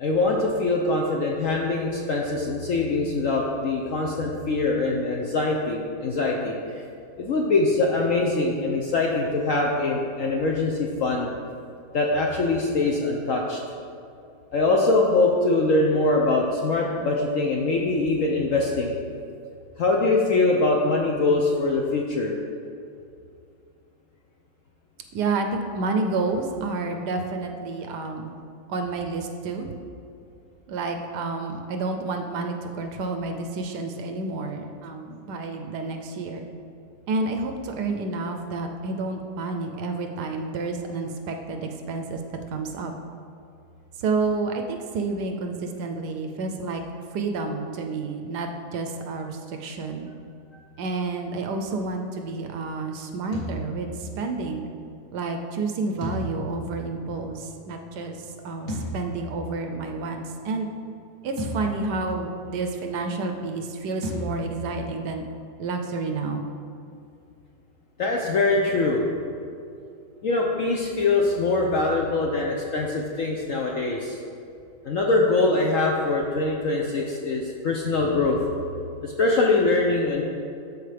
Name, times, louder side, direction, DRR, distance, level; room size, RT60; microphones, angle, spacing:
voice 1, 0.0-6.8 7.2-11.3 11.9-13.6 14.5-19.0 19.8-22.3 68.0-69.0 70.2-74.2 74.8-78.4 79.0-80.2, left 3 dB, 70° left, -1 dB, 0.8 m, -23 dB
voice 2, 25.1-28.3 28.7-29.7 30.7-36.4 37.1-42.9 44.0-46.8 47.1-50.1 50.8-54.7 55.1-58.2 58.4-60.7 61.2-65.2 65.6-66.4, right 3 dB, 70° right, 4 dB, 1.1 m, -30 dB
sound 1, 53.3-54.5 56.0-57.5 58.7-59.9 61.4-62.6 64.0-65.2, equal, 30° left, 1.6 m, -35 dB
13.0 x 4.4 x 3.3 m, 2.5 s
omnidirectional pair, 2.0 m